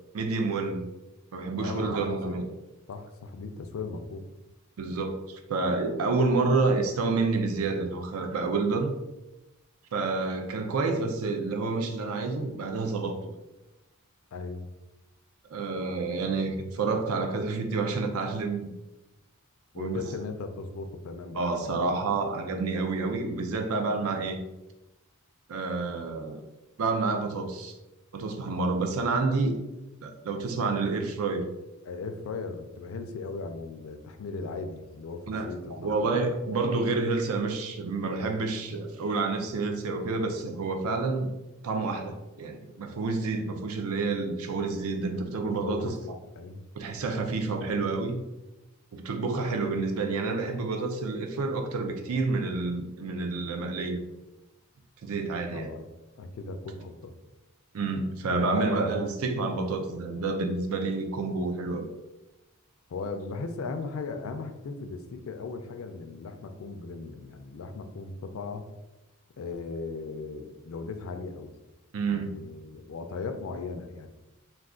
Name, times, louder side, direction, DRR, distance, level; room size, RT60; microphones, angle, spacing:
voice 1, 0.1-0.9 1.3-2.5 4.8-8.9 9.9-13.1 15.5-18.7 19.8-20.0 21.3-24.4 25.5-26.4 26.8-27.7 28.1-29.6 30.0-31.4 35.3-35.5 35.8-41.3 41.6-45.9 46.7-48.2 48.9-54.0 55.0-55.7 57.7-61.9 71.9-72.3, right 3 dB, 75° right, 4 dB, 0.5 m, -29 dB
voice 2, 1.6-2.3 2.9-4.2 14.3-14.7 19.7-21.7 31.8-36.0 45.6-46.6 55.5-55.9 56.2-57.1 58.3-59.0 62.9-68.7 69.4-71.5 72.1-74.1, left 3 dB, 65° left, 6 dB, 0.3 m, -37 dB
2.4 x 2.3 x 3.6 m, 0.99 s
head